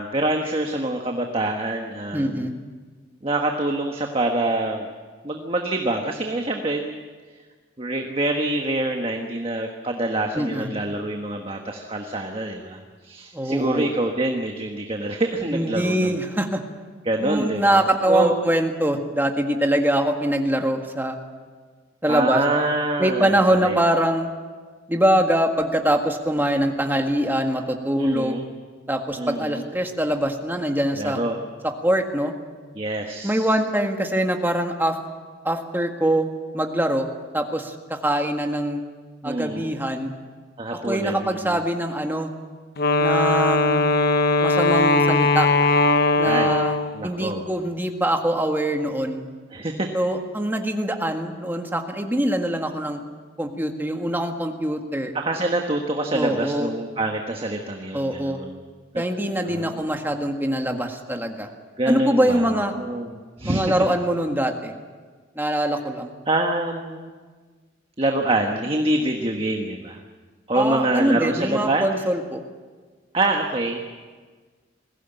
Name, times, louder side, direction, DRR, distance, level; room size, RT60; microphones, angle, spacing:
voice 1, 0.0-2.5 3.2-4.9 5.2-7.0 7.8-16.2 17.0-18.4 22.1-23.8 28.0-28.4 29.2-29.6 30.9-31.4 32.7-33.5 39.2-39.7 40.6-41.6 46.2-46.7 46.9-47.5 49.5-49.9 55.1-58.6 59.4-59.8 61.8-63.1 63.4-63.7 66.3-67.1 68.0-70.0 70.5-71.8 73.1-73.8, right 2 dB, 30° right, 3 dB, 1.4 m, -26 dB
voice 2, 2.1-2.5 10.3-10.7 13.3-13.9 15.5-16.6 17.2-21.2 22.0-22.4 23.0-24.3 24.9-28.4 28.9-31.2 31.6-32.3 33.2-35.0 35.4-36.3 36.5-37.1 37.3-38.8 39.2-40.1 40.8-42.3 43.0-43.9 44.4-45.5 46.2-46.7 47.0-49.2 49.9-53.0 53.4-55.1 56.1-56.7 57.9-58.4 58.9-61.5 61.9-62.7 63.4-64.7 65.3-66.1 70.5-72.4, right 1 dB, 10° right, 3 dB, 1.8 m, -23 dB
Wind instrument woodwind instrument, 42.8-47.1, left 2 dB, 55° left, 0.9 m, -19 dB
21.5 x 16.5 x 9.1 m, 1.5 s
head